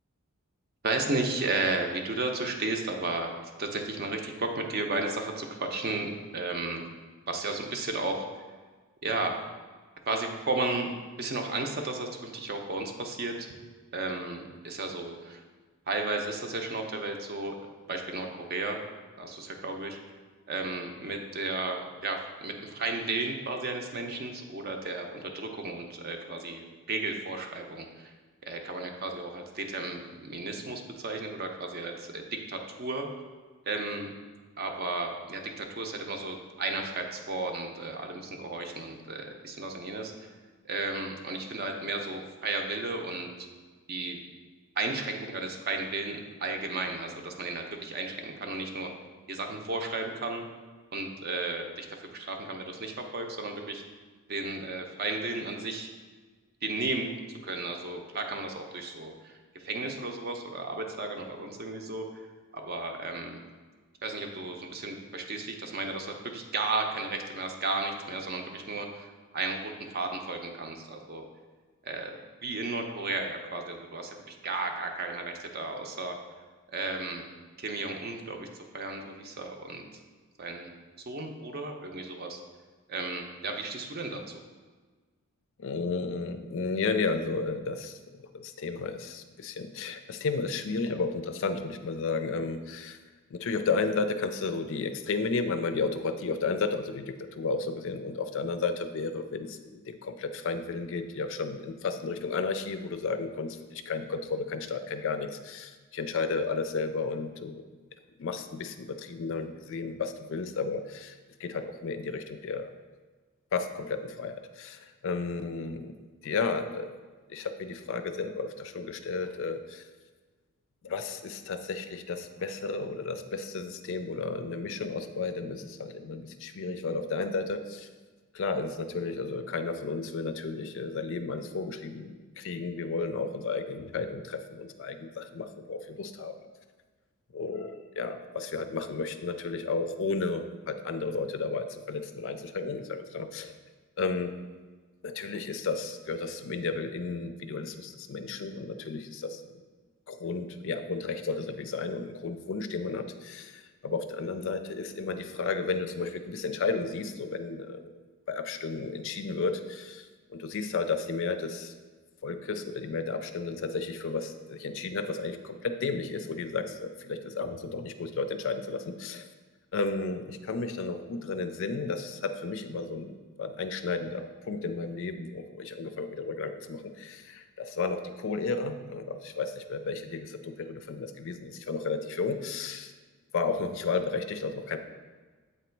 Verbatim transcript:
Weiß nicht, äh, wie du dazu stehst, aber ich hab tatsächlich mal richtig Bock mit dir über eine Sache zu quatschen, ähm, was ja so ein bisschen auch, ja, quasi wovor man ein bisschen auch Angst hat, dass das zukünftig auch bei uns passiert, ähm, ist ja so, teilweise ist das ja schon auf der Welt so, Beispiel Nordkorea, da hast du es ja, glaube ich, ähm, mit der, ja, mit dem freien Willen quasi eines Menschen oder der Unterdrückung und äh, quasi Regelvorschreibung äh, kann man ja quasi auch als Determinismus bezeichnen oder quasi als äh, Diktatur. Ähm, aber ja, Diktatur ist halt immer so, einer schreibt's vor und äh, alle müssen gehorchen und äh, dies und das und jenes. Ähm, und ich finde halt mehr so freier Wille und die Einschränkung deines freien Willen allgemein, also dass man den halt wirklich einschränken kann und nicht nur die Sachen vorschreiben kann und äh, dich dafür bestrafen kann, wenn du es nicht verfolgst, sondern wirklich den äh, freien Willen an sich dir nehmen zu können. Also klar kann man das auch durch so Gefängnis oder sowas oder Arbeitslagern oder sonst irgendwie so, aber ähm, ich weiß nicht, ob du so ein bisschen verstehst, wie ich das meine, dass du halt wirklich gar keine Rechte mehr hast, gar nichts mehr, sondern wirklich nur einem roten Faden folgen kannst. Also äh, wie in Nordkorea ja quasi. Also du hast ja wirklich gar, gar keine Rechte da, außer ähm, Kim Jong-un, glaube ich, zu feiern, so hieß er, und seinen Sohn, Bruder, irgendwie sowas. Ähm, ja, wie stehst du denn dazu? Mm, Ja, nee, also äh, das, das Thema ist ein bisschen, das Thema ist schwierig, aber auch interessant, würde ich mal sagen. Ähm, natürlich auf der einen Seite kannst du so die Extreme nehmen, einmal die Autokratie auf der einen Seite, also die Diktatur auch so gesehen, und auf der anderen Seite wäre, wenn es um den komplett freien Willen geht, ja schon in, fast in Richtung Anarchie, wo du sagen kannst, wirklich keine Kontrolle, kein Staat, kein gar nichts. Ich entscheide alles selber und du ja, machst ein bisschen übertriebener gesehen, was du willst, aber es geht halt auch mehr in die Richtung der fast kompletten Freiheit. Ähm, ja, ich habe mir die Frage selber öfter schon gestellt, äh, was ist tatsächlich das bessere oder das beste System oder eine Mischung aus beidem? Das ist halt immer ein bisschen schwierig, weil auf der einen Seite, klar, ist es natürlich, also keiner von uns will natürlich äh, sein Leben alles vorgeschrieben kriegen. Wir wollen auch unsere eigenen Entscheidungen treffen, unsere eigenen Sachen machen, worauf wir Lust haben. So, ja, was wir halt machen möchten, natürlich auch, ohne halt andere Leute dabei zu verletzen und einzuschränken, ich sage jetzt klar. Ähm, Natürlich ist das, gehört das zum Individualismus des Menschen und natürlich ist das ein Grund, ja, Grundrecht sollte es natürlich sein und ein Grundwunsch, den man hat. Aber auf der anderen Seite ist immer die Frage, wenn du zum Beispiel gewisse Entscheidungen siehst, so wenn äh, bei Abstimmungen entschieden wird und du siehst halt, dass die Mehrheit des Volkes oder die Mehrheit der Abstimmenden tatsächlich für was sich entschieden hat, was eigentlich komplett dämlich ist, wo du sagst, äh, vielleicht ist es abends so doch nicht gut, die Leute entscheiden zu lassen. Ähm, ich kann mich da noch gut dran entsinnen. Das hat für mich immer so ein, war ein einschneidender Punkt in meinem Leben, wo, wo ich angefangen habe, mir darüber Gedanken zu machen. Das war noch die Kohl-Ära. Also ich weiß nicht mehr, welche Legislaturperiode von mir das gewesen ist. Ich war noch relativ jung, war auch noch nicht wahlberechtigt, also noch kein.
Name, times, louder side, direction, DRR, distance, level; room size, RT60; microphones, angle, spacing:
voice 1, 0.8-3.3 3.6-6.8 7.3-8.4 9.0-9.4 10.1-10.9 11.2-13.5 13.9-15.4 15.9-17.6 17.9-18.8 19.2-20.0 20.5-28.1 28.5-33.1 33.7-34.1 34.6-40.1 40.6-43.5 43.9-44.2 44.8-48.9 49.3-50.4 50.9-51.9 52.1-53.8 54.3-55.9 56.6-57.1 57.4-59.3 59.6-62.0 62.5-63.4 64.0-69.1 69.3-71.2 71.8-72.1 72.4-76.1 76.7-77.2 77.6-78.5 78.7-79.8 80.4-80.7 81.1-82.4 82.9-84.2, right 3 dB, 45° right, 3 dB, 0.6 m, -34 dB
voice 2, 85.6-93.0 93.3-107.6 108.2-112.7 113.5-115.9 116.2-117.0 117.3-119.9 120.8-127.9 128.3-136.3 137.3-143.6 144.0-144.3 145.0-149.5 150.1-157.8 158.3-161.7 162.2-169.3 169.7-173.1 173.4-182.9 183.3-184.8, left 4 dB, 60° left, 9 dB, 0.4 m, -33 dB
7.8 x 3.0 x 4.5 m, 1.4 s
head